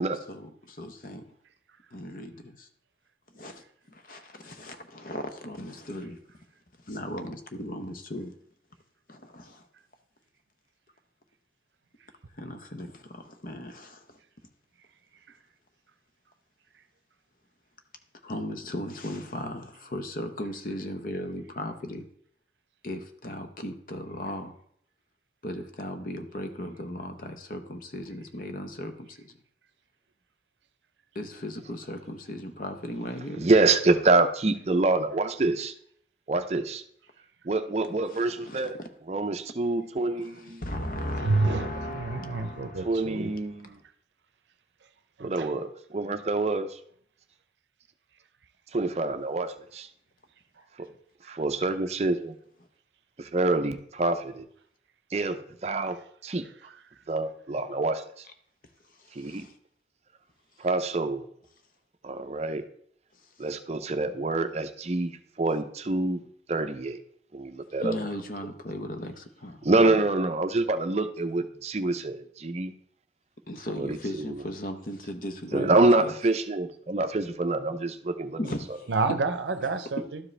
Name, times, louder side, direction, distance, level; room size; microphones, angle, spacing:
voice 1, 0.3-1.2 1.9-2.7 3.3-6.2 6.8-8.3 9.1-9.6 12.4-14.2 18.2-22.0 22.8-24.5 25.4-29.3 31.1-33.5 38.1-38.7 40.1-43.3 58.9-59.5 67.8-70.0 73.5-76.1 78.4-78.9 79.6-79.7, left 1 dB, 50° left, 0.8 m, -37 dB
voice 2, 33.4-35.7 36.3-36.8 37.4-38.8 39.1-40.6 42.8-43.8 45.2-46.8 48.7-49.9 50.8-50.9 51.2-52.4 53.2-54.5 55.1-56.0 56.2-56.4 57.1-58.2 59.1-59.5 60.6-61.3 62.0-62.6 63.4-66.2 66.5-67.0 67.3-67.9 69.6-72.7 73.8-74.3 75.5-78.4 78.7-78.8, right 2 dB, 35° right, 0.5 m, -26 dB
voice 3, 41.2-43.3 45.2-45.5 78.9-80.2, right 3 dB, 80° right, 0.6 m, -28 dB
12.0 x 5.0 x 3.3 m
head